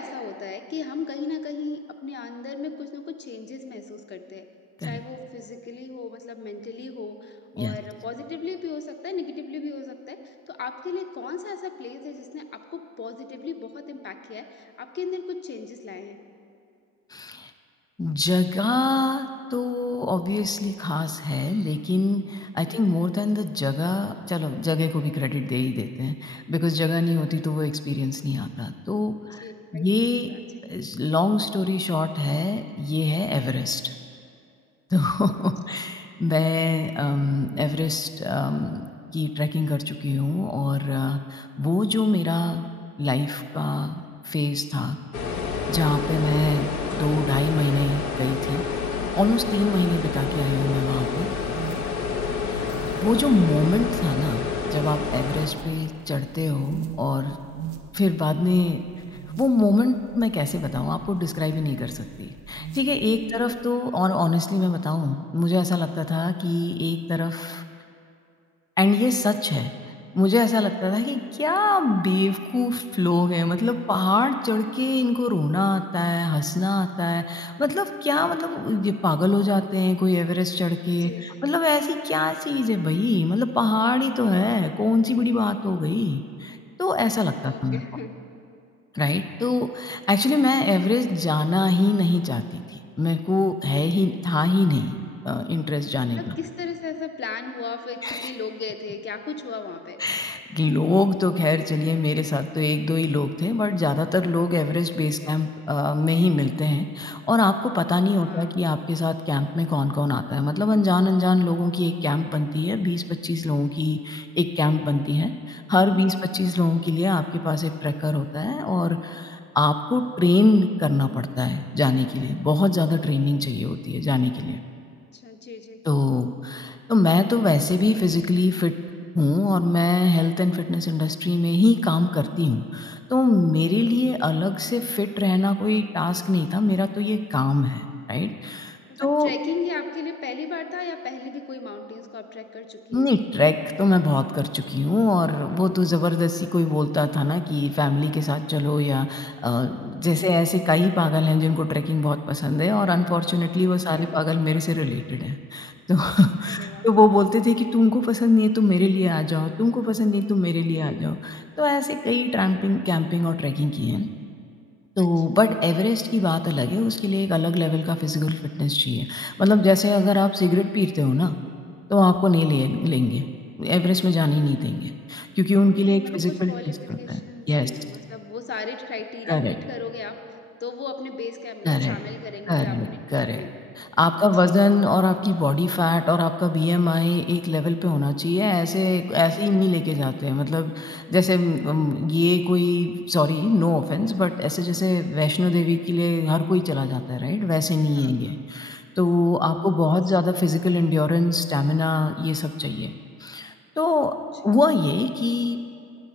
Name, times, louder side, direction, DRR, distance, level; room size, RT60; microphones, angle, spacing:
voice 1, 0.0-4.4 4.8-16.2 22.6-22.9 29.2-30.4 52.3-52.8 63.1-63.6 81.0-81.4 87.4-88.2 96.2-100.0 105.2-105.3 108.1-108.6 115.9-116.2 125.1-125.8 138.9-143.1 150.1-150.4 153.8-154.2 156.4-157.1 160.7-161.0 165.0-165.1 169.4-169.7 175.6-183.5 184.2-184.6 189.3-189.8 197.9-198.1 199.9-200.0 204.3-204.4, left 5 dB, 25° left, 7 dB, 0.8 m, -35 dB
voice 2, 17.1-17.5 18.0-30.3 30.7-33.9 34.9-38.9 39.1-42.7 43.0-45.0 45.7-48.6 49.1-51.3 52.5-52.6 53.0-57.4 57.9-58.8 59.4-67.6 68.8-69.7 70.1-87.8 88.9-95.0 95.2-96.2 98.0-98.3 100.0-124.6 125.9-128.8 129.1-139.3 142.9-164.1 165.0-171.4 171.9-173.3 173.6-177.2 177.5-177.7 179.3-179.5 181.6-182.0 182.5-183.5 183.8-202.9 203.2-204.2 204.4-205.6, left 3 dB, 10° left, 9 dB, 0.4 m, -23 dB
sound 1, 45.1-55.5, left 5 dB, 90° left, 1.0 m, -28 dB
sound 2, 50.7-63.5, right 9 dB, 60° right, 0.9 m, -41 dB
10.5 x 6.3 x 6.7 m, 2.4 s
hypercardioid pair, 60°, 42 cm